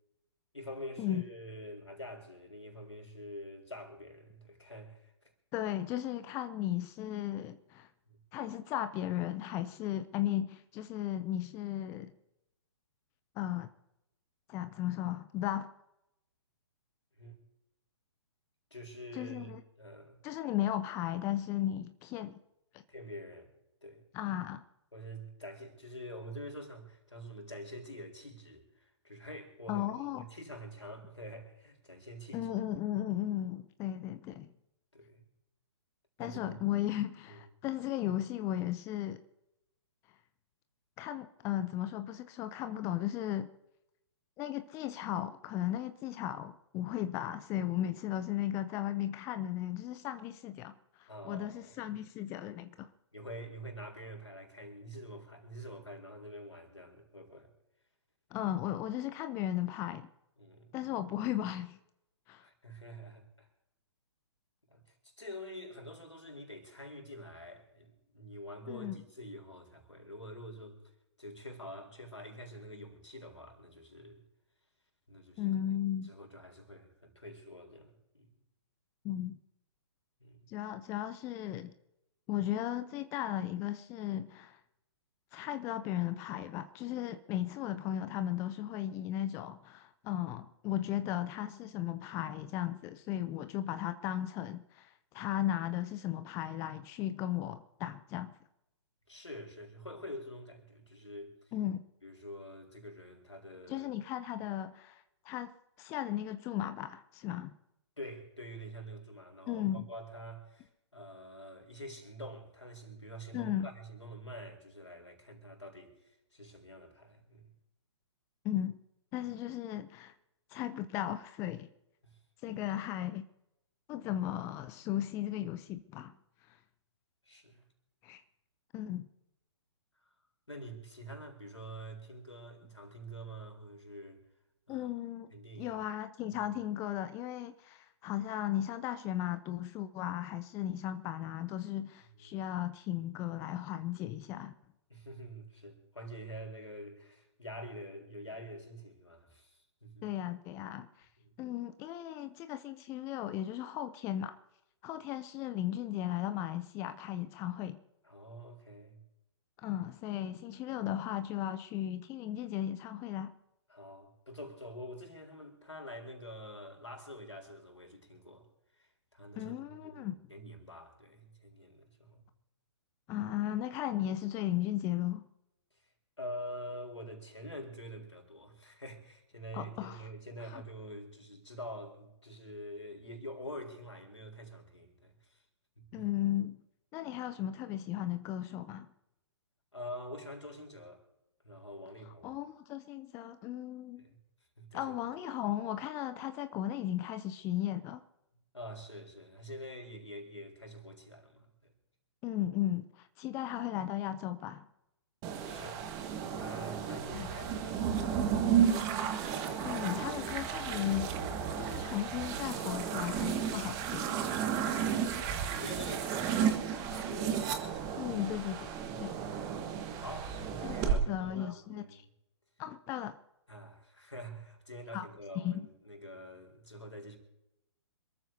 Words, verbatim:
一方面嗯。是拿价值，另一方面是诈唬别人。对，看，对，就是看你是看你是炸别人还是，I mean，就是你是呃，这样怎么说？bluff，嗯，就就是是呃就是你没有牌，但是你骗人骗别人，对，啊。或者是展现，就是我们这边说常讲说什么展现自己的气质，就是嘿，我很我哦，气场很强，对，展现气质，嗯嗯嗯嗯嗯，对对对。对，但但是是我也，嗯但是这个游戏我也是看，呃，怎么说？不是说看不懂，就是那个技巧，可能那个技巧不会吧，所以我每次都是那个在外面看的那个，就是上帝视角，我都是啊，上帝视角的那个。你会你会拿别人的牌来看你是什么牌，你是什么牌，然后在那边玩这样子，会不会？嗯，我我就是看别人的牌，但是嗯，我不会玩。这个东西很多时候都是你得参与进来，你玩过几嗯次以后才会。如果如果说就缺乏缺乏一开始那个勇气的话，那就是那就是可能之嗯后就还是会很退缩这样。嗯。主嗯要主要是我觉得最大的一个是猜不到别人的牌吧，就是每次我的朋友他们都是会以那种，嗯，我觉得他是什么牌这样子，所以我就把他当成他拿的是什么牌来去跟我打这样子。是是是，会会有这种感觉，就是嗯。比如说这个人他的就是你看他的他下的那个注码吧，是吗？对对，有点像那个猪马，然后包嗯括他呃一些行动，他的行，比如说行动的快，嗯行动的慢，就是来来看他到底是什么样的牌。嗯，嗯，但是就是猜不到，所以这个还不怎么熟悉这个游戏吧。是。嗯。那你其他的，比如说听歌，你常听歌吗？或者是呃嗯，看电影？有啊，挺常听歌的，因为好像你上大学嘛，读书啊，还是你上班啊，都是需要听歌来缓解一下。是缓解一下那个压力的有压力的心情是吧？对呀，对呀。嗯，因为这个星期六，也就是后天嘛，后天是林俊杰来到马来西亚开演唱会。哦，OK，嗯，所以星期六的话就要去听林俊杰的演唱会啦。好，不错不错。我我之前他们他来那个拉斯维加斯的时候，我也去听过。他那时候嗯。前年吧，对，前年的时候。啊，那看来你也是追林俊杰喽。呃，我的前任追的比较多，现在哦哦。现在现在的话就就是知道，就是也有偶尔听啦，也没有太常听。对，嗯，那你还有什么特别喜欢的歌手吗？呃，我喜欢周兴哲，然后王力宏，哦，周信哲，嗯。对，这是哦，王力宏，我看到他在国内已经开始巡演了。啊，是是，他现在也也也开始火起来了嘛，对，嗯嗯，期待他会来到亚洲吧。是，嗯，他的歌确实重新再火起来，没那么好听。嗯，对对对对对。好，那今天聊挺多的，周也是挺，嗯哦，到了。啊，今天聊挺好，多了，我行。们那个之后再继续。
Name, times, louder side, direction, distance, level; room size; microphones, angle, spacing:
voice 1, 0.5-5.1 8.1-8.2 17.2-17.4 18.7-20.2 22.9-23.5 23.8-24.0 24.9-32.5 34.9-35.3 36.2-36.6 37.3-37.4 51.1-52.0 53.1-57.5 60.4-60.7 62.4-63.5 64.7-70.8 71.2-74.2 75.1-75.5 76.0-78.4 80.2-80.5 99.1-101.3 102.0-103.9 108.0-117.5 122.0-122.2 122.5-122.6 127.3-127.6 130.0-130.1 130.5-134.2 134.7-134.9 135.3-135.8 136.3-136.4 142.1-142.4 144.9-150.1 151.2-151.4 158.0-159.0 163.7-168.5 168.8-172.3 176.2-185.4 185.8-186.2 189.7-191.0 191.4-192.3 194.0-194.2 194.6-195.0 198.3-201.8 205.4-209.0 214.5-218.1 220.0-222.1 223.5-227.2, equal, 80° left, 3.8 m, -46 dB
voice 2, 5.5-7.9 8.3-12.1 13.4-13.7 14.5-15.7 19.1-19.6 20.2-22.4 24.1-24.6 29.7-30.2 32.3-34.5 36.2-39.2 41.0-43.5 44.4-50.7 51.0-52.9 58.3-60.1 60.7-61.8 62.3-62.5 68.7-69.0 75.4-76.1 79.0-79.4 80.5-81.7 82.3-84.6 85.3-98.3 101.5-101.8 103.7-105.5 105.8-107.5 109.5-109.8 113.3-113.7 118.4-118.8 119.1-120.1 120.5-121.7 122.4-123.3 123.9-126.1 128.0-128.2 128.7-129.1 134.7-135.3 135.6-144.5 150.0-151.1 151.4-154.4 154.8-157.8 159.6-163.4 169.4-170.2 173.1-175.3 179.5-180.1 180.5-180.6 185.9-186.6 186.9-188.9 192.2-194.0 194.7-198.0 202.2-204.7 207.1-207.3 209.6-211.1 211.6-214.1 218.0-218.7 219.0-219.2 220.6-222.0 222.6-223.2 224.9-225.0 225.4-225.5, left 12 dB, 20° left, 0.5 m, -36 dB
sound 1, 205.2-221.0, right 8 dB, 25° right, 1.6 m, -33 dB
27.0 x 13.5 x 2.8 m
figure-of-eight pair, 125°, 15 cm